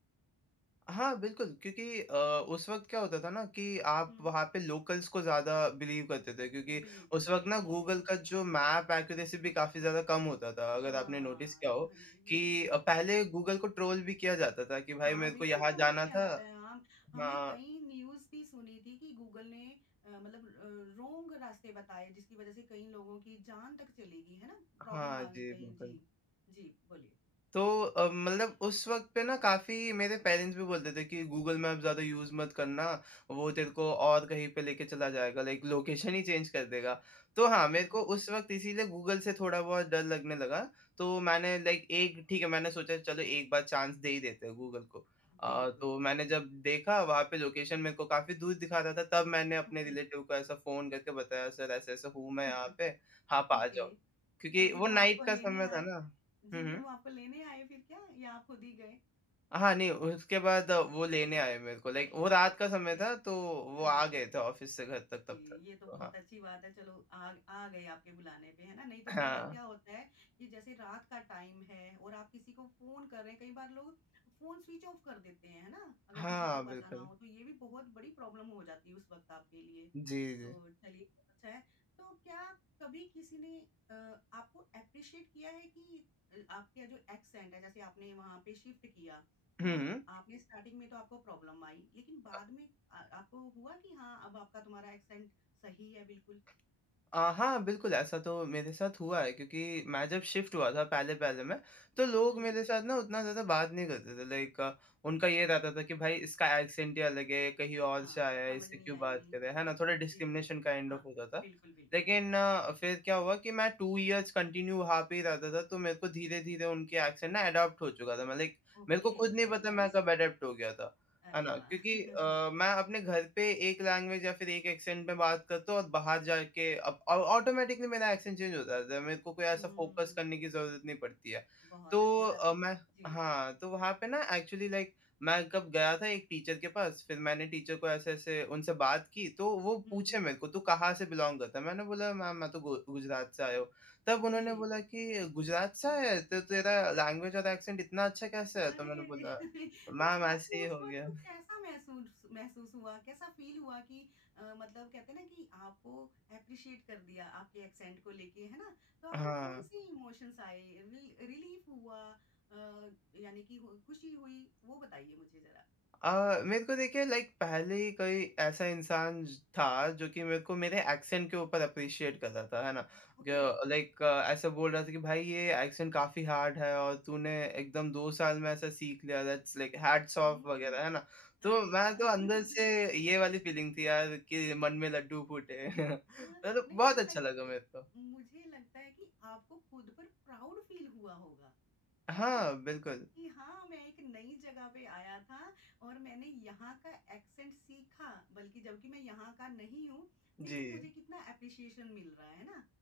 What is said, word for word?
हाँ, बिल्कुल क्योंकि अ, उस वक़्त क्या होता था ना कि आप हुँ, वहाँ पे लोकल्स को ज़्यादा बिलीव करते थे क्योंकि जी, उस वक़्त ना जी। गूगल का जो मैप एक्यूरेसी भी काफ़ी ज़्यादा कम होता था। अगर आपने नोटिस हाँ, किया हो हाँ जी। कि अ, पहले गूगल को ट्रोल भी किया जाता था कि भाई हाँ, मेरे को बिल्कुल यहाँ ट्रोल जाना किया था। जाता है। हाँ, हमने हाँ, कई न्यूज़ भी सुनी थी कि गूगल ने अ, मतलब अ, रॉन्ग रास्ते बताए जिसकी वज़ह से कई लोगों की जान तक चली गई, है ना? प्रॉब्लम हाँ आ गई जी, कहीं बिल्कुल। जी। जी, बोलिए। तो अ, मतलब उस वक़्त पे ना काफ़ी मेरे पेरेंट्स भी बोलते थे कि गूगल मैप ज़्यादा यूज़ मत करना, वो तेरे को और कहीं पे लेके चला जाएगा, लाइक लोकेशन ही चेंज कर देगा। तो हाँ, मेरे को हुँ, उस वक़्त इसीलिए गूगल से थोड़ा बहुत डर लगने लगा, तो मैंने लाइक एक ठीक है, मैंने सोचा चलो एक बार चांस दे ही देते हैं गूगल को। अ, बिल्कुल। तो मैंने जब देखा वहाँ पे लोकेशन मेरे को काफ़ी दूर दिखा रहा था, तब मैंने अपने ओके। रिलेटिव को ऐसा फ़ोन करके बताया, सर ऐसे-ऐसे हूँ मैं यहाँ पे, आप आ ओके, जाओ। तो क्योंकि फिर वो वो नाइट आपको का लेने समय था आए? ना। हुँ, जी, फिर हुँ। वो आपको लेने आए फिर क्या या आप खुद ही गए? हाँ, नहीं उसके बाद वो लेने आए मेरे को, लाइक वो रात का समय था तो वो आ अरे! गए थे ऑफ़िस से घर तक जी, तब तक। ये तो तो हाँ। बहुत अच्छी बात है चलो आ आ गए आपके बुलाने पे, है ना? नहीं तो कई बार हाँ, क्या होता है कि जैसे रात का टाइम है और आप किसी को फ़ोन कर रहे हैं, कई बार लोग फ़ोन स्विच ऑफ कर देते हैं, है ना? अगर किसी को हाँ, पता ना बिल्कुल। हो, तो ये भी बहुत बड़ी प्रॉब्लम हो जाती है उस वक़्त आपके लिए। जी, जी। तो चलिए बहुत अच्छा है। तो क्या कभी किसी ने अ, आपको एप्रिशिएट किया है कि अ, आपका जो एक्सेंट है जैसे आपने वहाँ पे शिफ्ट किया, तो हुँ। आपने स्टार्टिंग में तो आपको प्रॉब्लम आई, लेकिन बाद में अ, आपको हुआ कि हाँ, अब आपका तुम्हारा एक्सेंट सही है बिल्कुल? अ, हाँ, बिल्कुल ऐसा तो मेरे साथ हुआ है क्योंकि मैं जब शिफ्ट हुआ था पहले-पहले में, तो लोग हुँ, मेरे साथ ना उतना ज़्यादा बात नहीं करते थे। लाइक उनका ये रहता था कि भाई इसका एक्सेंट ही अलग है, कहीं और से हाँ, आया है, समझ इससे नहीं क्यों बात आएगी। कर रहे हैं, है ना? थोड़ा जी, जी। डिस्क्रिमिनेशन काइंड ऑफ हाँ, होता था। बिल्कुल, बिल्कुल। लेकिन अ, फिर क्या हुआ कि मैं टू इयर्स कंटिन्यू वहाँ पे ही रहता था, तो मेरे को धीरे-धीरे उनके एक्सेंट ना अडॉप्ट हो चुका था। मैं लाइक मेरे को ओके, खुद नहीं वेरी पता मैं नाइस। कब अडॉप्ट हो गया था। है अरे ना? वाह! क्योंकि अ, मैं अपने घर पे एक लैंग्वेज या फिर एक एक्सेंट में बात करता हूँ और बाहर जाके अब ऑ ऑटोमैटिकली मेरा एक्सेंट चेंज हो जाता है। मेरे को कोई ऐसा फ़ोकस हुँ, करने की ज़रूरत नहीं पड़ती है। तो बहुत अच्छी बात अ, है। मैं जी। हाँ, तो वहाँ पे ना एक्चुअली लाइक मैं कब गया था एक टीचर के पास, फिर मैंने टीचर को ऐसे-ऐसे उनसे बात की, तो वो हुँ, पूछे मेरे को, "तू कहाँ से बिलॉन्ग करता है?" मैंने बोला, "मैम मैं तो गु गुजरात से आया हूँ।" तब उन्होंने जी। बोला कि, "गुजरात से आया है? तो तेरा लैंग्वेज और एक्सेंट इतना अच्छा कैसे है?" तो मैंने अरे! बोला, तो फिर "मैम ऐसे आपको ही उस हो गया।" वक़्त कैसा महसूस महसूस हुआ? कैसा फ़ील हुआ कि अ, मतलब कहते हैं ना कि आपको एप्रिशिएट कर दिया आपके एक्सेंट को लेके, है ना? तो आपको हाँ। कौन-से इमोशंस आए? रिल रिलीफ़ हुआ अ, यानी कि हु खुशी हुई? वो बताइए मुझे ज़रा। अ, मेरे को देखिए लाइक पहले ही कोई ऐसा इंसान ज था जो कि मेरे को मेरे एक्सेंट के ऊपर एप्रिशिएट कर रहा था, है ना? ओके। ग लाइक ऐसा बोल रहा था कि भाई ये एक्सेंट काफ़ी हार्ड है और तूने एकदम दो साल में ऐसा सीख लिया, दैट्स लाइक हैट्स ऑफ वगैरह, है ना? तो अरे मैं तो वाह! अंदर से ये वाली फीलिंग थी यार कि मन में लड्डू फूटे। हाँ, मतलब नहीं बहुत मुझे अच्छा लगता लगा है मेरे को। मुझे लगता है कि आपको खुद पर प्राउड फ़ील हुआ होगा, है ना? हाँ, बिल्कुल। कि हाँ, मैं एक नई जगह पे आया था और मैंने यहाँ का एक्सेंट सीखा, बल्कि जबकि मैं यहाँ का नहीं हूँ, फिर भी जी। मुझे कितना एप्रिसिएशन मिल रहा है, है ना?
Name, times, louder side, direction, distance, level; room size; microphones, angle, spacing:
voice 1, 0.9-16.4 17.1-17.6 24.9-26.0 27.5-40.7 41.0-44.8 45.4-52.9 53.3-53.9 54.4-56.1 56.5-56.8 59.5-65.2 65.9-66.1 69.1-69.5 76.1-77.1 79.9-80.5 89.6-90.0 97.1-104.7 105.0-111.4 111.9-118.5 118.9-120.9 121.3-131.4 131.9-132.8 133.0-134.9 135.2-149.4 149.9-151.2 159.1-159.6 166.0-187.9 192.1-193.0 200.4-200.8, left 1 dB, 5° left, 0.4 m, -34 dB
voice 2, 6.7-7.4 10.8-12.8 15.0-19.8 20.0-26.0 26.5-27.1 37.7-38.2 45.3-46.4 49.8-50.0 52.5-52.6 53.5-53.9 54.6-55.9 56.4-59.0 62.9-63.0 63.8-64.1 65.3-73.9 74.4-79.9 80.4-81.0 81.4-86.0 86.3-89.2 89.6-95.3 95.6-96.4 102.2-102.6 108.0-109.3 110.1-110.5 110.9-111.0 111.3-112.1 118.7-119.9 121.2-122.4 129.5-130.2 131.6-132.4 132.9-133.2 139.8-140.2 144.2-144.6 148.6-162.1 162.5-165.6 173.2-173.6 180.2-180.8 181.4-182.7 186.2-187.2 187.9-191.5 192.1-192.4 193.1-200.1 200.4-202.6, left 4 dB, 40° left, 1.2 m, -51 dB
3.1 x 2.3 x 3.1 m
wide cardioid pair, 160°, 50 cm